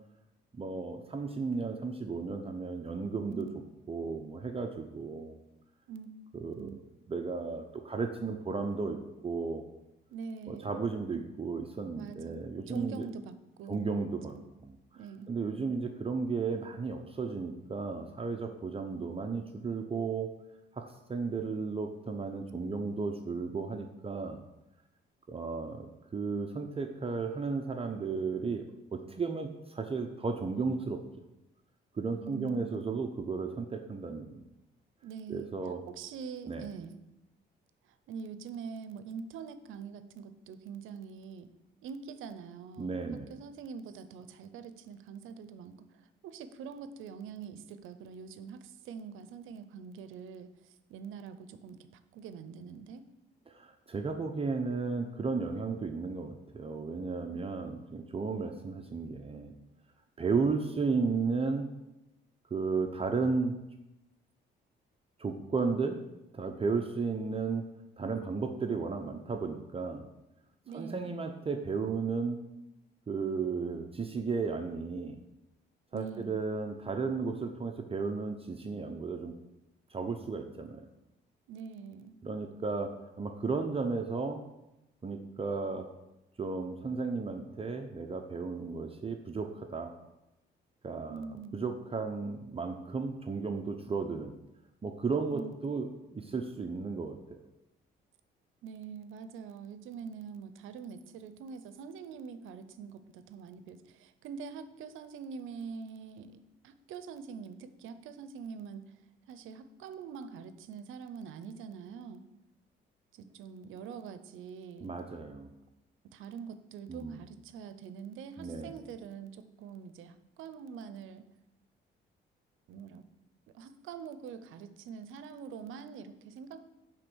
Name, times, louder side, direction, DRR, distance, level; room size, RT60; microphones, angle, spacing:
voice 1, 0.6-3.5 3.9-5.4 6.3-6.7 7.1-9.0 9.2-9.6 10.5-13.1 13.7-14.4 14.6-14.8 15.3-20.3 20.7-24.4 25.3-28.7 28.9-31.0 31.9-34.4 35.3-35.8 36.5-36.7 42.8-43.3 53.5-59.5 60.2-61.7 62.5-63.6 65.2-66.0 66.3-67.7 68.0-70.1 70.7-72.4 73.1-75.2 75.9-79.4 79.9-80.9 82.2-84.4 85.0-85.9 86.4-89.9 90.8-91.2 91.5-94.3 94.8-97.4 114.8-115.5 116.9-117.2 118.4-118.7, right 4 dB, 30° right, 4 dB, 0.7 m, -34 dB
voice 2, 10.1-10.8 12.0-13.9 14.3-14.4 14.9-15.3 32.2-32.8 35.0-35.5 35.9-37.0 38.1-41.5 41.8-45.8 46.2-51.9 52.1-53.1 57.3-57.4 70.7-71.1 75.9-76.5 81.5-82.2 91.1-91.7 95.3-95.5 96.2-96.3 98.6-108.8 109.3-112.2 113.1-114.9 116.1-121.2 122.7-123.1 123.5-126.6, right 6 dB, 85° right, 12 dB, 0.7 m, -44 dB
10.0 x 3.8 x 6.2 m, 0.94 s
cardioid pair, 90°, 20 cm